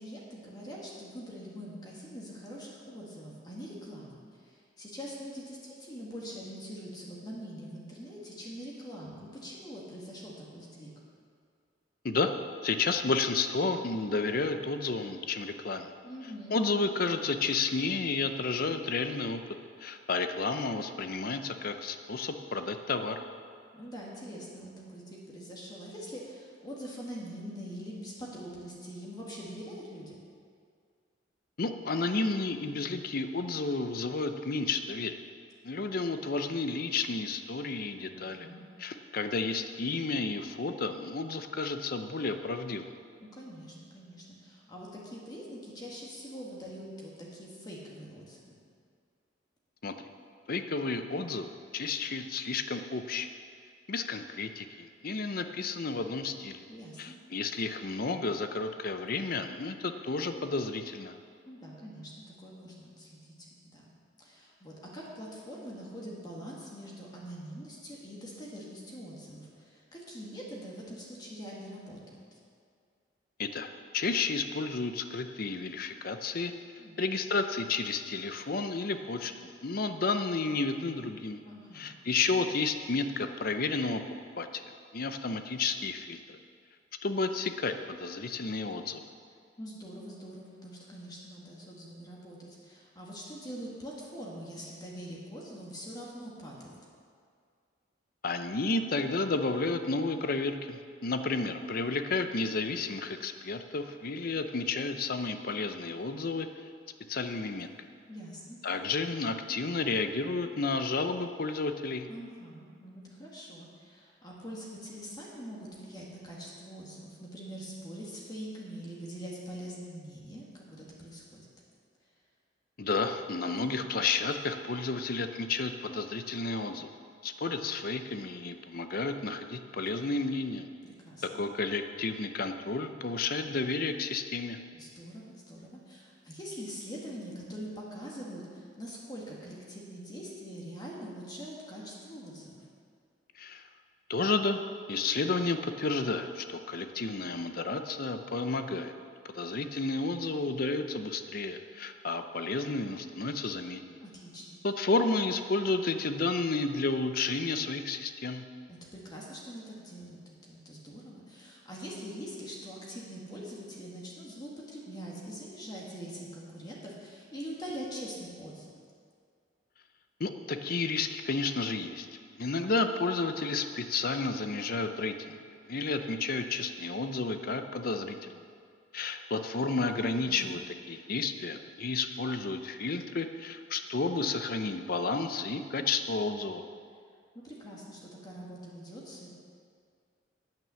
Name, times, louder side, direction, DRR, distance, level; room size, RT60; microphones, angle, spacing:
voice 1, 0.0-10.9 16.0-16.6 23.7-30.2 38.1-38.6 43.2-48.6 56.7-57.1 61.5-72.4 76.8-77.0 81.4-81.9 89.6-96.8 108.1-108.6 112.1-121.4 123.6-123.7 130.8-131.4 134.7-142.7 154.0-154.6 158.7-168.7 180.2-180.6 187.4-189.3, equal, 20° left, -4 dB, 1.8 m, -44 dB
voice 2, 12.6-15.9 16.5-19.4 19.8-23.2 31.6-35.2 35.6-38.5 38.8-42.9 49.8-50.1 50.5-53.3 53.9-56.6 57.0-61.1 73.4-73.7 73.9-76.5 77.0-81.4 81.7-84.0 84.4-84.6 84.9-86.4 87.0-89.0 98.2-106.5 107.1-107.7 108.6-112.1 122.8-126.9 127.2-130.7 131.4-134.6 143.4-143.6 144.1-144.6 144.9-148.9 149.3-154.0 154.6-158.4 170.2-172.1 172.4-175.4 175.7-178.4 178.9-180.6 180.9-186.6, left 3 dB, 50° left, 8 dB, 0.6 m, -31 dB
9.1 x 9.0 x 6.9 m, 2.2 s
head